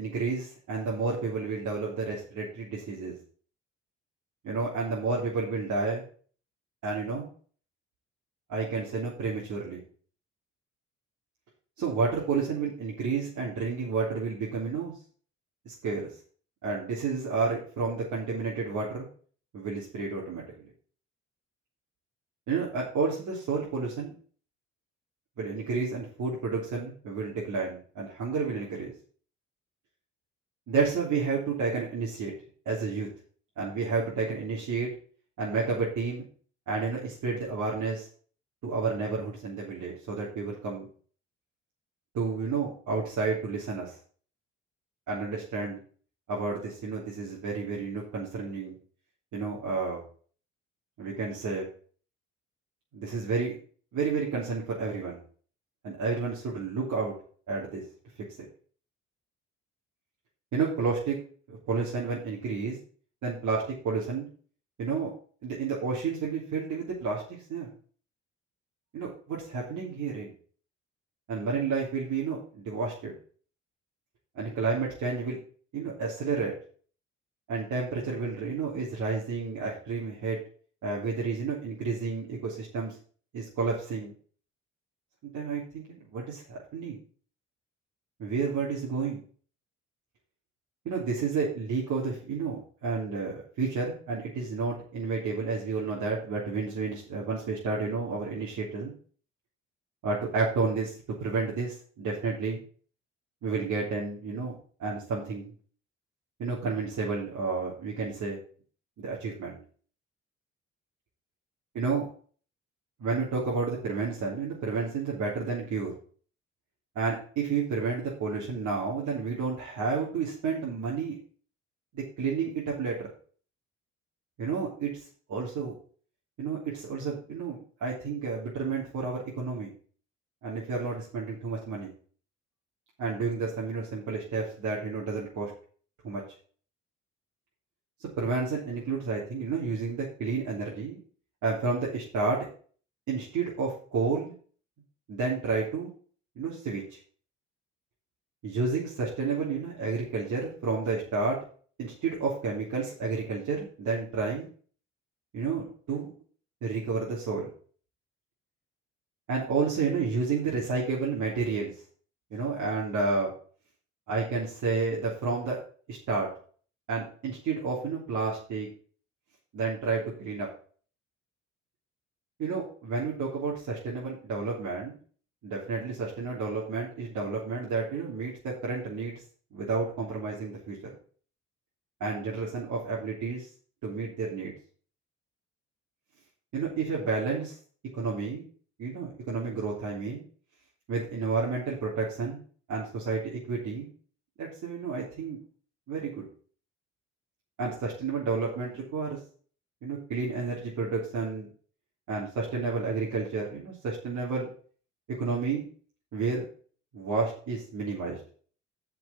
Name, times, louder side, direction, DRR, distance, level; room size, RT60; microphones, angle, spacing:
voice 1, 0.0-3.2 4.4-6.0 6.8-7.3 8.5-9.8 11.8-14.9 15.6-16.1 16.6-19.1 19.5-20.7 22.5-24.1 25.4-28.9 30.7-32.3 32.6-33.1 33.6-34.9 35.4-36.2 36.7-38.1 38.6-40.9 42.1-44.0 45.1-45.8 46.3-48.7 49.3-50.0 51.0-51.6 52.9-53.5 53.9-55.2 55.8-57.1 57.5-57.8 60.5-61.2 61.5-62.8 63.2-64.3 64.8-65.1 65.4-67.2 67.5-67.7 68.9-70.3 71.3-73.1 74.3-75.4 75.7-76.5 77.5-80.4 80.8-83.0 83.3-84.1 85.3-87.0 88.2-89.2 90.8-98.9 100.0-100.9 101.2-102.6 103.4-105.5 106.4-108.4 109.0-109.6 111.7-112.1 113.0-115.9 116.9-121.2 121.9-123.1 124.4-125.0 125.3-125.7 126.4-129.7 130.4-131.9 133.0-135.5 136.0-136.2 138.0-141.0 141.4-142.5 143.1-144.3 145.1-145.9 146.3-147.0 148.4-151.4 151.8-154.5 155.3-156.1 156.6-157.5 159.3-161.7 162.3-163.3 164.1-165.6 165.9-166.3 166.9-168.7 169.5-170.5 172.4-174.9 175.4-179.2 179.5-180.8 182.0-183.5 183.8-184.5 186.5-187.6 187.9-188.4 188.8-190.2 190.9-192.4 192.7-193.9 194.4-195.4 195.9-196.2 197.6-199.2 199.8-201.5 202.1-204.5 205.2-205.6 206.1-206.4 206.9-208.2, right 4 dB, 75° right, -5 dB, 3.3 m, -31 dB
8.3 x 6.0 x 7.1 m, 0.43 s
cardioid pair, 90°, 30 cm